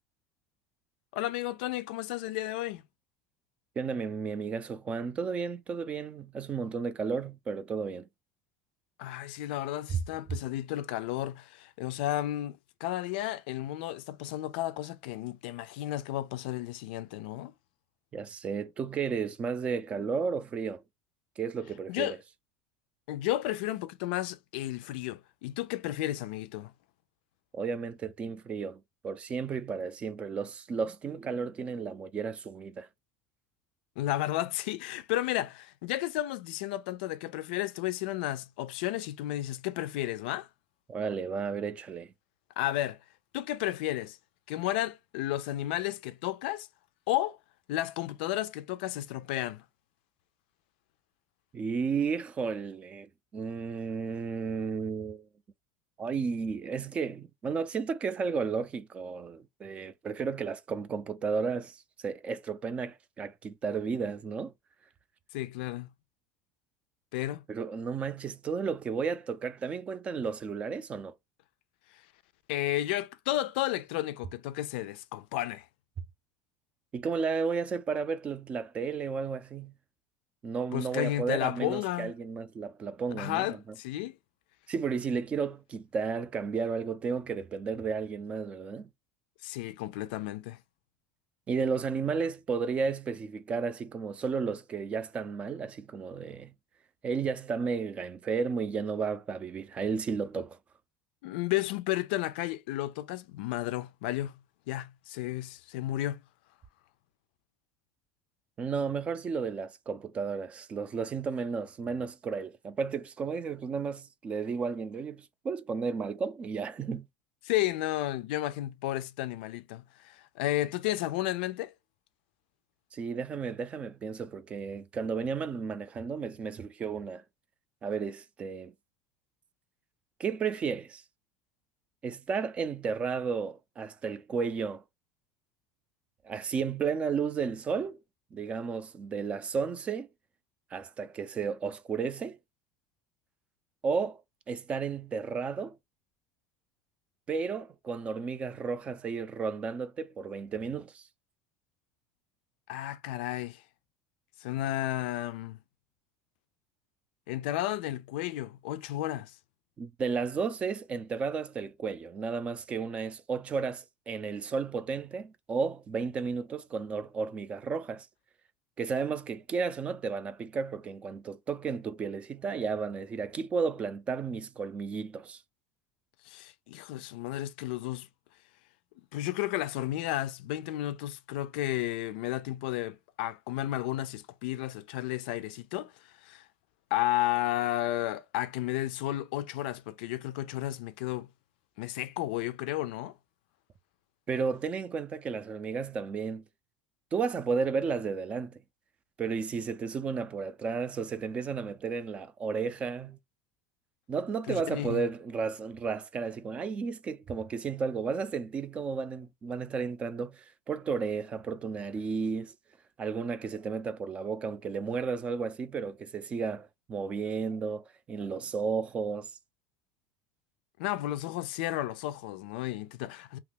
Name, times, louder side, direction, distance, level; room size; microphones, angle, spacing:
voice 1, 1.1-2.8 9.0-17.5 21.9-22.2 23.1-26.7 34.0-40.5 42.6-43.0 43.3-44.2 44.5-46.7 47.1-47.4 47.7-49.6 65.3-65.9 67.1-67.4 72.5-75.7 80.7-82.1 83.1-84.2 89.4-90.6 101.2-104.4 104.7-106.2 117.5-121.7 152.7-153.6 154.4-155.6 157.3-159.3 176.3-178.1 179.1-185.9 186.2-186.4 186.9-191.3 191.8-193.1 204.5-205.1 220.8-223.4, left 15 dB, 85° left, 0.4 m, -32 dB
voice 2, 3.8-8.1 9.9-10.0 18.1-20.8 21.4-22.2 27.5-32.9 40.9-42.1 51.5-55.3 56.0-64.5 67.5-71.1 76.9-79.7 80.4-83.8 84.7-88.9 91.5-96.5 97.0-100.6 108.6-117.1 122.9-127.2 127.8-128.7 130.2-131.0 132.0-134.8 136.2-138.0 138.3-140.1 140.7-142.4 143.8-144.2 144.5-145.8 147.3-151.1 159.8-168.1 168.8-175.4 194.3-196.4 197.1-198.6 199.2-203.2 204.1-212.5 213.0-219.3, right 5 dB, 25° right, 0.4 m, -33 dB
2.9 x 2.3 x 3.3 m
cardioid pair, 155°, 5 cm